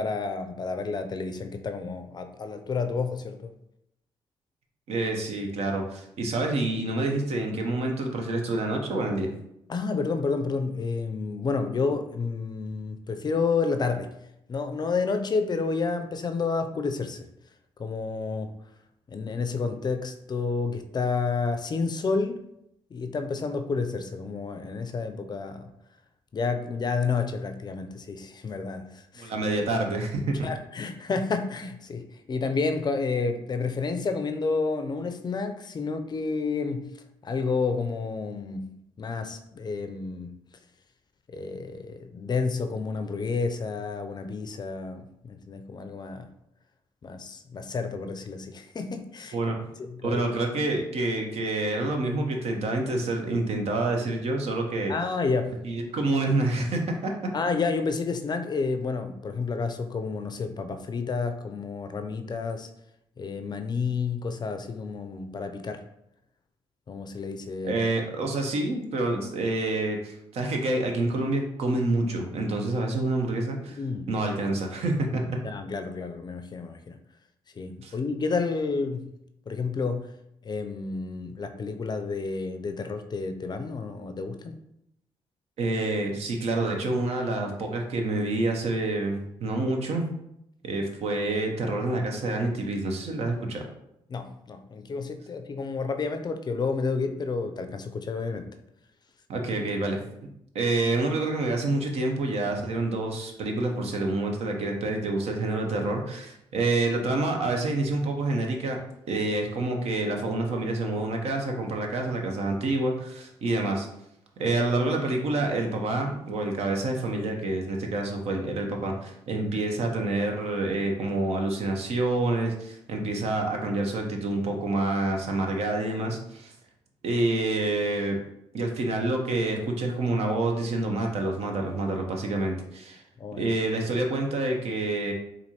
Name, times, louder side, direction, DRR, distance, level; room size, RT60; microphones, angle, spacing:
voice 1, 0.0-3.5 9.7-14.1 14.5-17.3 17.8-18.5 19.1-22.4 22.9-25.7 26.3-29.3 30.4-36.9 37.2-40.4 41.3-46.3 47.0-49.4 49.8-50.2 54.9-55.6 57.3-62.7 63.2-65.8 66.9-67.8 73.8-74.1 75.4-77.0 77.6-79.1 79.5-80.1 80.4-84.5 94.1-98.5 133.2-133.5, left 4 dB, 40° left, 7 dB, 0.4 m, -30 dB
voice 2, 4.9-9.3 29.2-30.5 49.3-49.6 50.0-54.9 55.6-57.1 67.6-73.8 74.1-75.4 77.8-77.9 85.6-90.1 90.6-93.6 99.3-100.0 100.5-108.8 109.1-113.9 114.4-126.5 127.0-128.2 128.5-133.0 133.4-135.1, right 2 dB, 70° right, 2 dB, 0.7 m, -27 dB
4.3 x 2.5 x 2.8 m, 0.79 s
supercardioid pair, 55°, 11 cm